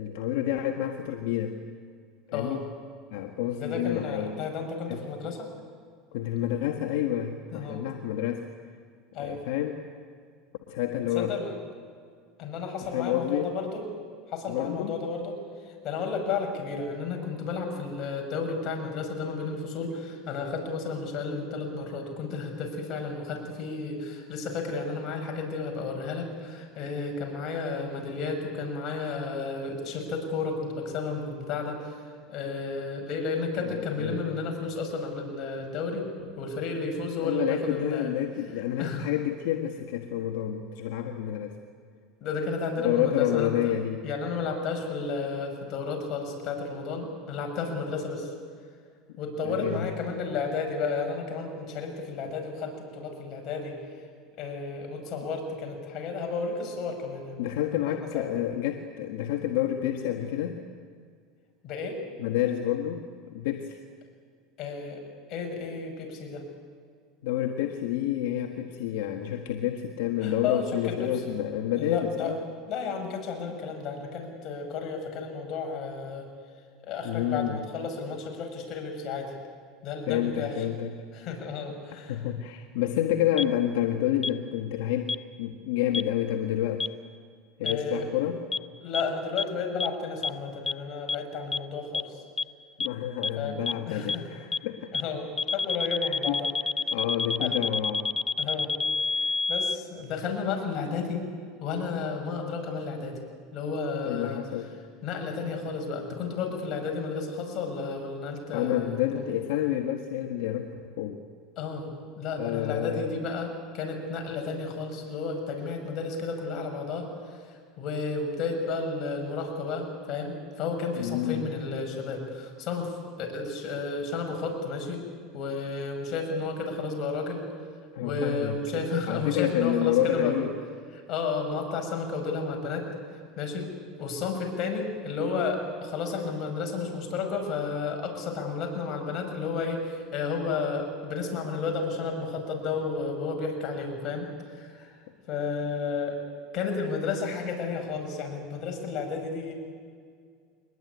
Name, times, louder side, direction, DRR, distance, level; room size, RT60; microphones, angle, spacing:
voice 1, 0.0-1.6 2.3-2.6 3.1-4.4 4.9-5.0 6.1-8.5 9.2-9.8 10.7-11.3 12.8-13.5 14.5-15.0 33.6-34.2 37.2-41.5 42.8-44.0 49.4-49.9 57.4-60.6 62.2-63.0 63.3-63.8 67.2-72.4 77.0-77.6 80.1-81.0 82.1-86.9 87.6-88.4 92.8-94.9 96.0-96.4 96.9-98.1 104.0-104.7 108.5-111.2 112.4-113.1 121.0-121.5 127.9-128.6 129.1-130.5, left 11 dB, 80° left, 5 dB, 1.5 m, -29 dB
voice 2, 2.3-2.6 3.6-5.5 7.5-7.9 9.1-9.4 11.1-11.5 12.4-13.8 14.3-15.4 15.7-32.0 32.3-36.1 36.4-38.1 38.8-39.1 42.2-43.5 44.0-48.3 49.2-53.8 54.3-58.3 61.6-62.0 64.6-65.0 65.3-66.4 70.2-71.4 71.8-72.3 72.7-76.3 76.8-79.3 79.8-80.6 81.1-82.2 87.6-88.1 88.8-92.2 93.4-94.3 94.9-96.5 96.9-97.0 97.4-97.6 98.4-98.7 99.0-101.2 101.6-103.2 103.5-104.4 105.0-109.3 111.6-117.4 117.8-125.0 125.3-127.4 128.0-130.5 130.9-133.7 134.0-144.9 145.3-146.2 146.5-149.5, left 4 dB, 50° left, 3 dB, 6.5 m, -32 dB
sound 1, 83.4-83.5 84.2-84.3 85.1-85.2 85.9-86.0 86.8-86.9 87.7-87.8 88.5-88.6 88.9-89.0 89.4-89.5 89.8-89.9 90.2-90.3 90.7-90.8 91.1-91.2 91.5-91.6 91.9-92.0 92.4-92.5 92.8-92.9 93.2-93.3 93.7-93.8 94.1-94.2 94.5-94.6 94.9-95.0 95.4-99.8, left 4 dB, 15° left, 0.6 m, -27 dB
23.0 x 21.0 x 9.6 m, 2.1 s
supercardioid pair, 120°, 0 cm